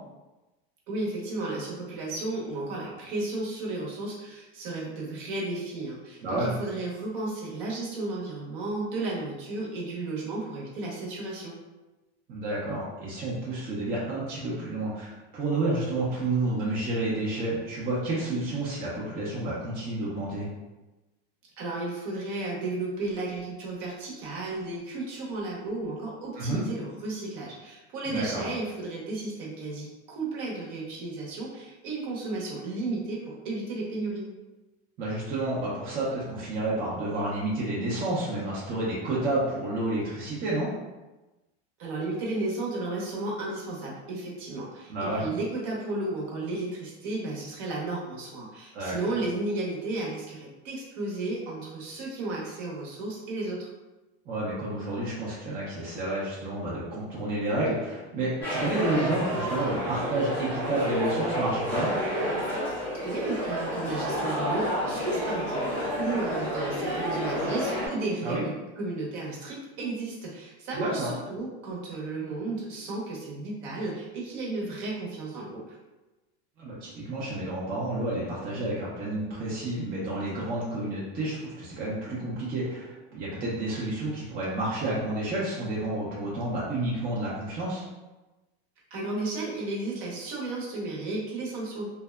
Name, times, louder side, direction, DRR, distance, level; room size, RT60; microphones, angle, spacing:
voice 1, 0.9-11.5 21.6-34.3 41.8-53.7 63.0-75.8 88.9-91.9, right 2 dB, 55° right, -3 dB, 0.9 m, -33 dB
voice 2, 6.2-6.5 12.3-20.5 26.4-26.6 28.1-28.5 35.0-40.7 44.9-45.2 48.7-49.1 54.3-61.9 68.2-68.4 70.7-71.1 76.6-87.8, right 2 dB, 25° right, -7 dB, 0.5 m, -30 dB
sound 1, 58.4-67.9, equal, 5° left, 0.9 m, -30 dB
2.6 x 2.1 x 2.2 m, 1.1 s
supercardioid pair, 145°, 33 cm